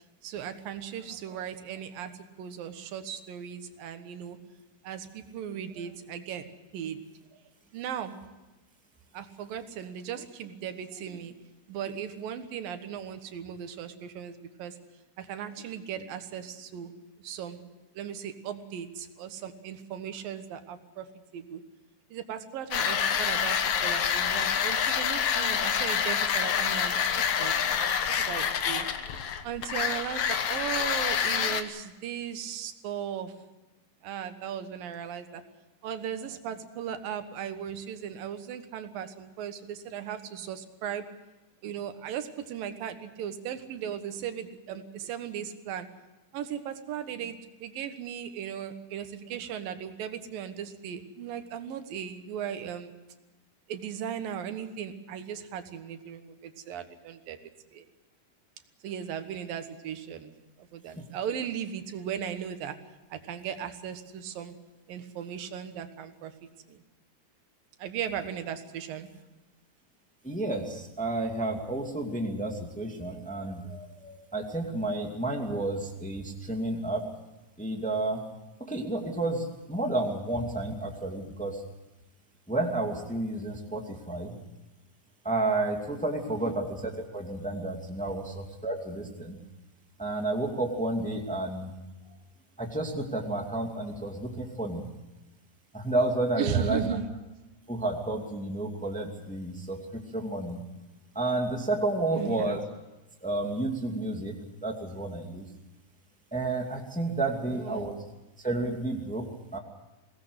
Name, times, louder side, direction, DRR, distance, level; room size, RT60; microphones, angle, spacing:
voice 1, 0.2-2.1 2.4-4.4 4.8-6.5 6.7-7.0 7.7-8.2 9.1-11.4 11.7-14.8 15.2-16.9 17.2-17.6 18.0-21.6 22.1-28.9 29.4-33.3 34.0-35.4 35.8-41.1 41.6-45.9 46.3-52.9 53.7-57.4 57.7-57.9 58.8-62.8 63.1-64.6 64.9-66.3 66.7-66.8 67.8-69.1 86.4-86.5 96.4-97.1 102.1-102.6 107.5-108.1, right 8 dB, 90° right, 9 dB, 3.1 m, -37 dB
sound 1, 22.7-31.6, left 7 dB, 60° left, 1.7 m, -27 dB
voice 2, 70.2-77.0 77.6-78.2 78.6-81.6 82.5-84.3 85.2-89.4 90.0-91.7 92.6-94.9 95.7-96.8 97.7-100.6 101.1-102.6 103.2-104.4 104.6-105.5 106.3-107.9 108.4-109.6, right 2 dB, 5° left, 2 dB, 1.6 m, -31 dB
22.0 x 18.5 x 8.0 m, 1.0 s
omnidirectional pair, 3.9 m